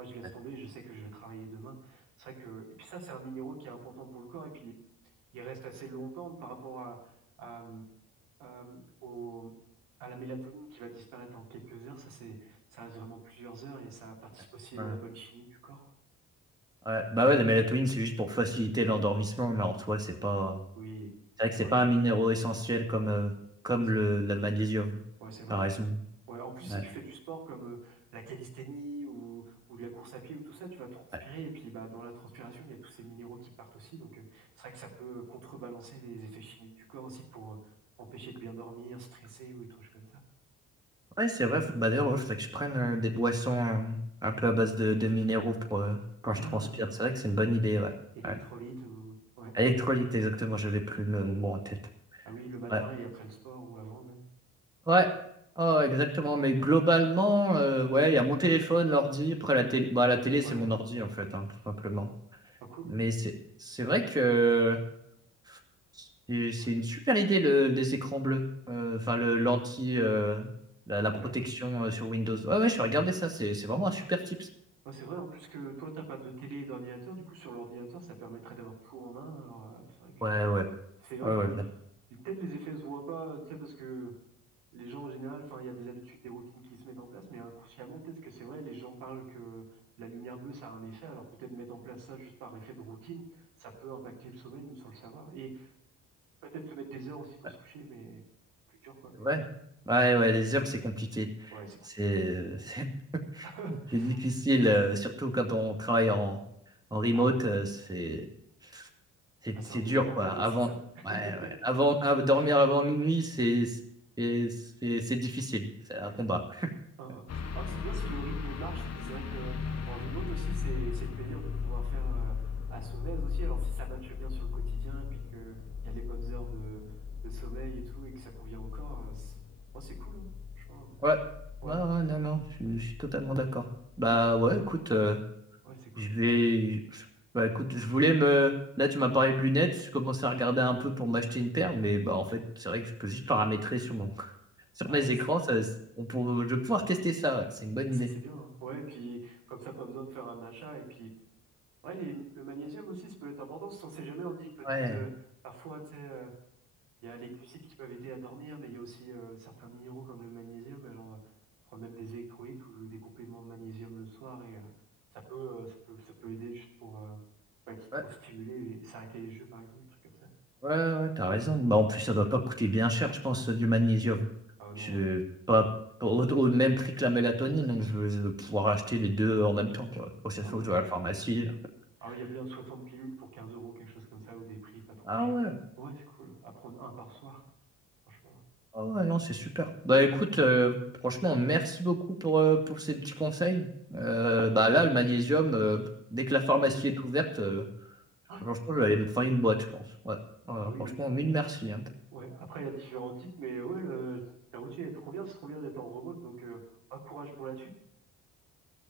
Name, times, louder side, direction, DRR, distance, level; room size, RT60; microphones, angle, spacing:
voice 1, 0.0-4.7 5.3-7.8 8.4-9.5 10.0-15.9 20.7-21.1 21.6-21.8 25.2-25.7 26.3-40.2 46.3-47.0 48.1-49.5 52.2-54.2 55.8-56.0 60.4-60.7 62.7-62.9 66.6-66.7 71.1-71.4 74.8-80.4 81.0-81.5 82.1-84.1 84.7-95.7 96.5-98.2 98.7-99.3 101.5-101.8 103.4-104.2 107.1-107.4 109.5-111.5 112.3-112.6 116.0-116.2 117.0-125.6 125.8-127.0 127.2-129.4 129.7-130.3 130.5-131.0 131.6-131.8 135.6-136.2 144.9-145.1 147.9-151.1 151.8-155.1 155.4-156.3 157.0-161.2 161.7-164.7 165.1-167.2 167.7-170.3 174.6-175.1 180.4-180.7 182.0-184.8 185.1-185.5 185.8-187.4 188.1-188.4 190.3-190.5 198.3-198.4 200.6-200.9 202.1-204.2 204.5-206.6 206.9-207.7, right 4 dB, 85° right, 0 dB, 2.9 m, -44 dB
voice 2, 16.9-20.6 21.4-23.3 23.6-25.0 25.5-26.0 26.7-26.8 41.2-44.0 44.2-47.9 49.5-51.8 52.7-52.8 54.9-55.1 55.6-62.1 62.9-63.3 63.6-64.8 65.5-65.6 66.0-70.5 70.9-74.5 80.2-80.7 81.2-81.6 99.2-99.4 99.9-101.5 102.0-102.9 103.3-103.5 103.9-106.4 106.9-108.3 108.7-108.9 109.4-110.7 111.0-111.3 111.6-113.8 114.2-114.6 114.8-116.7 131.0-131.2 131.6-133.7 134.0-135.2 136.0-137.0 137.3-144.3 144.8-145.7 146.0-148.1 154.6-155.0 167.9-168.0 170.6-174.3 174.8-175.2 175.5-175.7 176.0-181.5 185.1-185.6 188.7-197.7 198.4-200.2 200.5-201.8, right 1 dB, 10° right, 3 dB, 2.3 m, -28 dB
sound 1, 117.3-133.5 133.9-134.7, left 5 dB, 45° left, 1.1 m, -37 dB
14.5 x 6.7 x 8.9 m, 0.72 s
hypercardioid pair, 55°, 36 cm